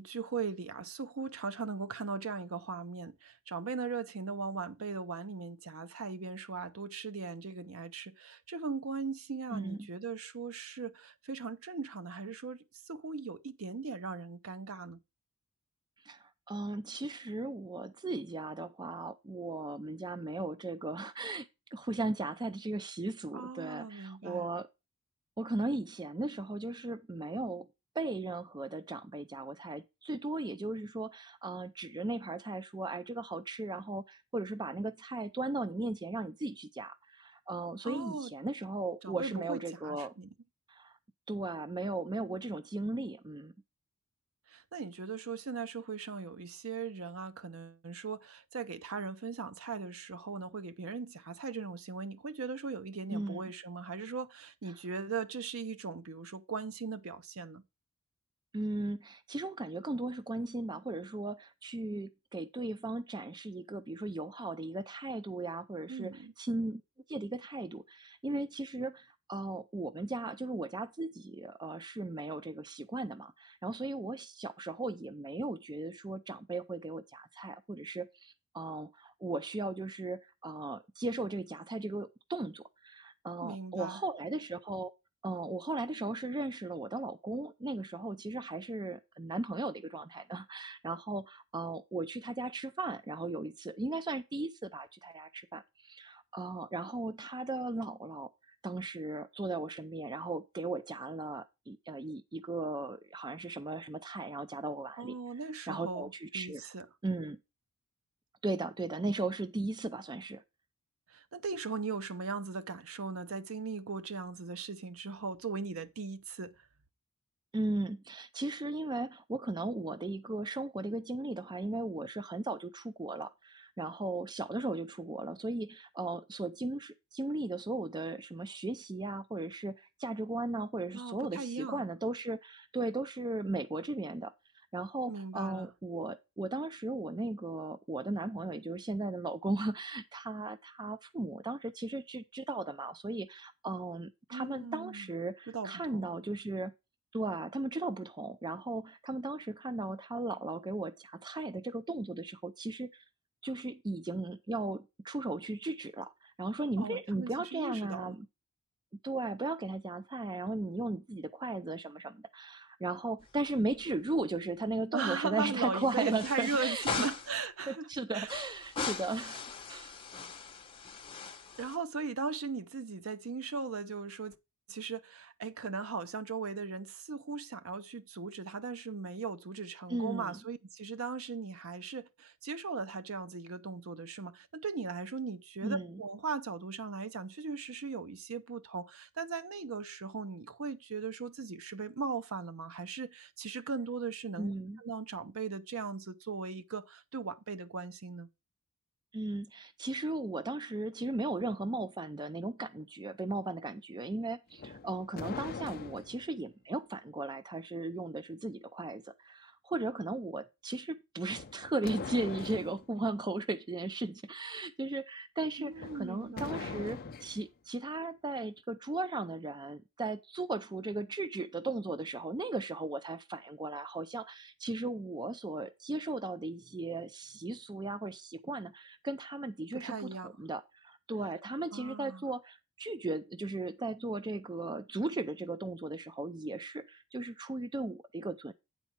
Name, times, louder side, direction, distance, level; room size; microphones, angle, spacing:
voice 1, 0.0-15.0 23.3-24.5 37.8-38.3 39.0-40.3 44.5-57.6 65.9-66.3 83.4-84.0 105.0-106.9 111.1-116.6 130.9-131.8 135.1-135.7 144.3-145.1 145.5-146.1 156.8-158.2 164.9-168.3 171.6-174.3 174.7-194.5 194.8-198.3 215.6-216.8 229.7-230.3 231.7-232.3, right 5 dB, 65° right, 0.7 m, -38 dB
voice 2, 9.5-9.9 16.0-24.7 25.4-27.7 28.0-40.1 40.7-40.9 41.3-43.5 53.1-53.5 58.5-66.8 67.1-84.9 85.2-98.3 98.6-105.4 105.7-106.6 107.0-107.4 108.4-110.4 117.5-134.3 134.7-146.7 147.1-153.0 153.4-158.3 159.0-167.1 167.7-169.9 179.9-180.4 185.6-186.0 194.4-194.8 199.1-238.5, right 2 dB, 20° right, 0.4 m, -37 dB
sound 1, 163.2-163.9 164.2-164.3 165.8-167.4 168.2-171.8, left 5 dB, 25° left, 0.9 m, -40 dB
sound 2, 204.5-206.3 211.3-212.9 215.7-217.4, left 4 dB, 45° left, 0.5 m, -42 dB
9.0 x 4.2 x 5.9 m
head